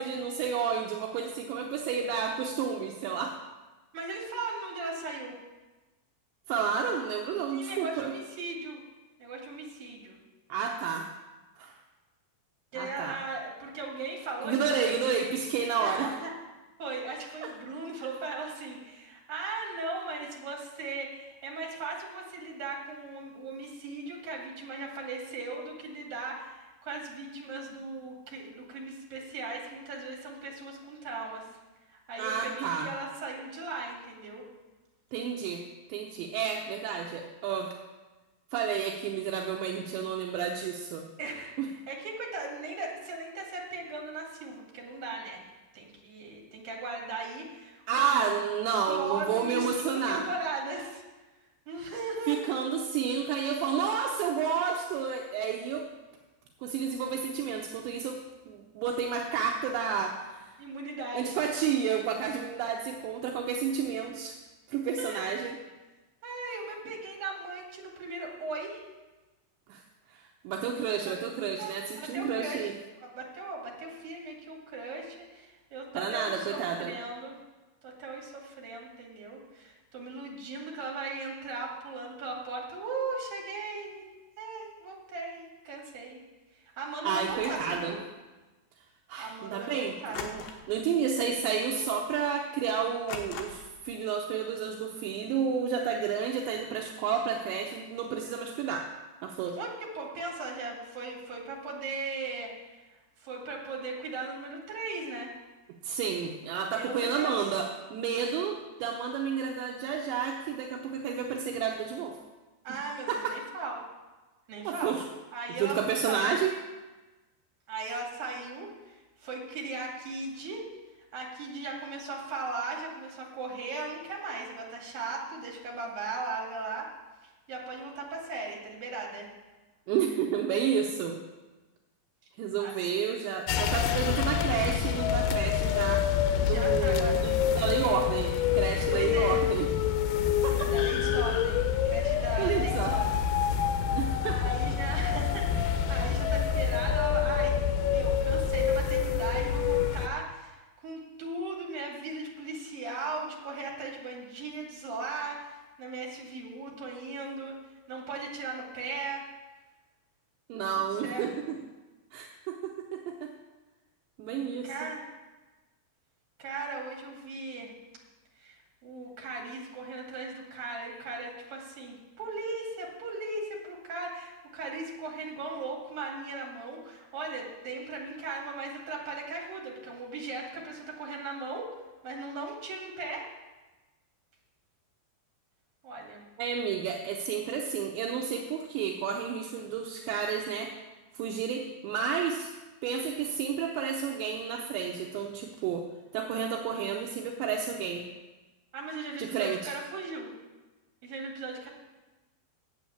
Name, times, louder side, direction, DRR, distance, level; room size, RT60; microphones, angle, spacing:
voice 1, 0.0-3.4 6.5-8.1 10.5-11.1 11.6-11.7 12.8-13.2 14.4-16.1 17.4-17.5 32.2-32.9 35.1-35.6 35.9-37.8 38.5-41.1 41.6-41.7 47.9-50.3 52.3-55.9 56.6-58.2 58.5-60.5 61.1-64.4 64.7-65.6 69.7-69.8 70.1-72.7 75.9-76.9 87.0-88.0 89.1-90.4 90.7-98.9 99.2-99.6 105.8-112.2 112.7-112.8 113.1-113.3 114.6-115.0 115.6-116.5 129.9-131.2 132.4-136.0 136.4-139.7 140.4-140.7 142.4-143.0 144.0-144.4 160.5-161.6 162.1-163.3 164.2-164.7 186.4-190.7 191.1-192.5 192.8-195.9 196.1-198.0 199.2-199.7, right 7 dB, 80° right, 1 dB, 3.0 m, -31 dB
voice 2, 3.9-5.4 7.5-8.8 9.2-10.2 12.7-14.8 15.8-16.3 16.8-31.5 31.9-34.5 41.2-45.4 45.7-48.3 48.8-51.0 51.7-52.6 60.6-61.4 65.0-65.2 66.2-68.8 71.6-72.7 73.0-77.4 77.8-84.0 84.4-86.2 86.8-88.0 89.2-90.2 99.5-102.8 103.2-105.3 106.7-107.4 112.6-113.8 114.5-114.9 115.3-116.3 117.7-120.7 121.1-126.9 127.5-129.3 132.6-132.9 136.4-137.2 138.9-139.5 140.5-141.6 141.9-143.2 144.2-147.6 147.9-157.6 157.9-159.3 160.6-161.5 164.6-165.1 166.4-167.7 168.4-168.6 168.8-181.7 182.0-183.3 185.8-186.3 198.7-200.3 201.0-201.7, right 3 dB, 55° right, -1 dB, 3.7 m, -38 dB
sound 1, 87.3-87.8 90.1-90.8 91.1-91.4 91.8-91.9 93.1-93.8, left 6 dB, 70° left, 2.8 m, -40 dB
sound 2, 133.5-150.1, left 9 dB, 90° left, 2.2 m, -27 dB
8.9 x 7.8 x 8.5 m, 1.2 s
omnidirectional pair, 5.1 m